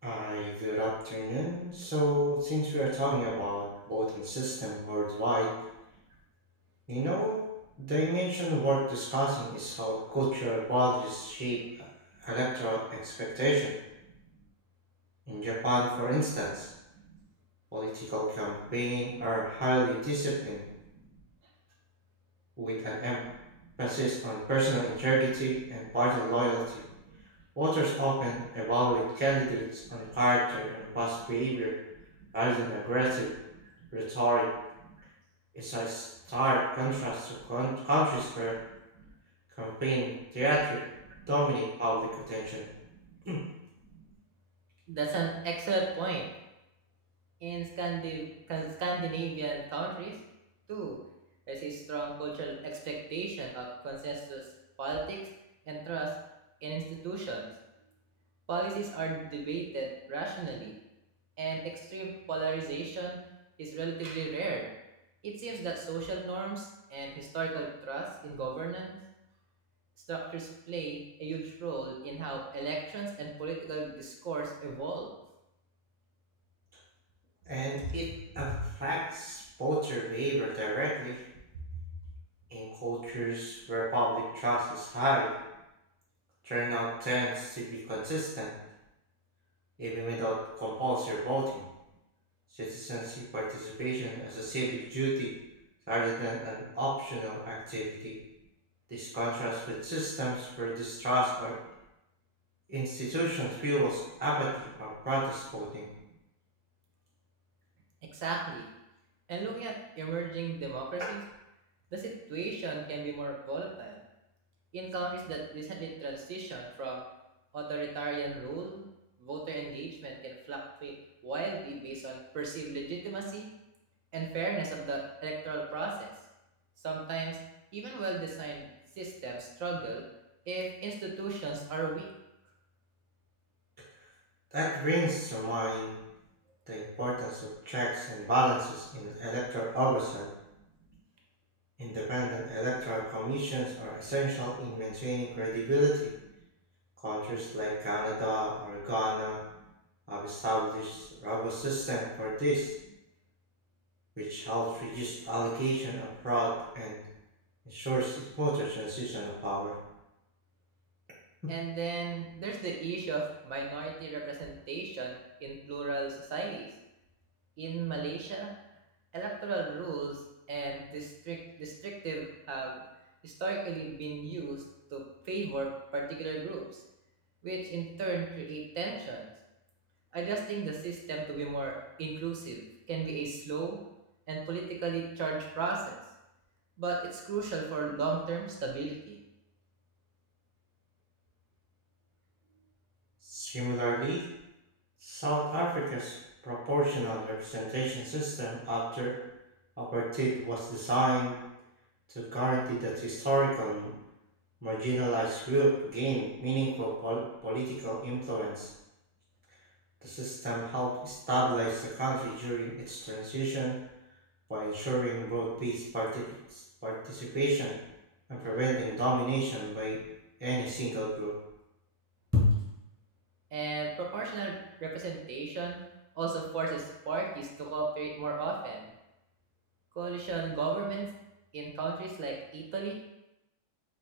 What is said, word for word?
Hi, good afternoon. So, since we are talking about voting system worldwide, you know, the dimension worth discussing is how cultural values shape electoral expectation. In Japan, for instance, political campaigns are highly disciplined, with an emphasis on personal integrity and party loyalty. Voters often evaluate candidates on character and past behavior rather than aggressive rhetoric. It's a stark contrast to con- countries where campaign theatric dominate public attention. That's an excellent point. In Scandi- Scan- Scandinavian countries, too, there's a strong cultural expectation of consensus politics and trust in institutions. Policies are debated rationally, and extreme polarization is relatively rare. It seems that social norms and historical trust in governance structures play a huge role in how elections and political discourse evolve. And it affects voter behavior directly. In cultures where public trust is high, turnout tends to be consistent, even without compulsory voting. Citizens see participation as a civic duty rather than an optional activity. This contrasts with systems where distrust or institutions fuels apathy or protest voting. Exactly. And looking at emerging democracies, the situation can be more volatile. In countries that recently transitioned from authoritarian rule, voter engagement can fluctuate wildly based on perceived legitimacy and fairness of the electoral process. Sometimes, even well designed systems struggle if institutions are weak. That brings to mind the importance of checks and balances in electoral oversight. Independent electoral commissions are essential in maintaining credibility. Countries like Canada or Ghana have established robust systems for this, which helps reduce allegation of fraud and ensures smoother transition of power. And then there's the issue of minority representation in plural societies. In Malaysia, electoral rules and district districtive have historically been used to favor particular groups, which in turn create tensions. Adjusting the system to be more inclusive can be a slow and politically charged process, but it's crucial for long-term stability. Similarly, South Africa's proportional representation system after apartheid was designed to guarantee that historical marginalized groups gain meaningful pol- political influence. The system helped stabilize the country during its transition by ensuring broad-based partic- participation and preventing domination by any single group. And proportional representation also forces parties to cooperate more often. Coalition governments in countries like Italy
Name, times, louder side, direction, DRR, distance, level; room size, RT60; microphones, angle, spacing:
voice 1, 0.0-5.5 6.9-7.4 7.8-11.9 12.2-13.7 15.3-16.7 17.7-20.7 22.6-23.2 23.8-26.8 27.6-31.7 32.3-33.3 33.9-34.5 35.5-38.5 39.6-40.8 41.3-42.7 43.3-43.4 77.5-78.1 78.4-81.2 82.5-85.3 86.4-88.5 89.8-91.7 92.5-95.3 95.9-98.1 98.9-101.6 102.7-105.9 134.5-136.0 136.7-140.3 141.8-146.1 147.0-149.4 150.1-152.7 154.2-157.0 157.7-159.7 161.4-161.5 193.2-194.2 195.0-196.2 196.4-199.1 199.8-201.4 202.1-203.9 204.6-208.7 210.0-213.7 214.5-217.7 218.3-220.0 220.4-221.3 222.3-222.4, right 1 dB, 10° right, -6 dB, 0.6 m, -31 dB
voice 2, 44.9-46.3 47.4-50.1 50.7-51.0 51.5-54.4 54.8-55.2 55.7-56.1 56.6-57.5 58.5-60.7 61.4-63.2 63.6-64.7 65.2-68.9 70.1-75.1 108.1-108.6 109.3-111.2 111.9-114.0 114.7-117.0 117.5-118.9 119.2-120.9 121.2-123.5 124.1-126.1 126.8-127.4 127.7-128.7 129.0-130.0 130.5-132.1 161.5-166.7 167.6-168.5 169.1-170.2 170.5-172.7 173.2-174.6 174.9-175.0 175.3-176.6 177.4-179.3 180.1-183.8 184.3-186.0 186.8-189.2 223.5-225.8 226.2-228.9 230.0-231.1 231.5-232.9, right 4 dB, 75° right, 0 dB, 1.0 m, -35 dB
3.1 x 2.2 x 4.2 m, 0.90 s
omnidirectional pair, 1.4 m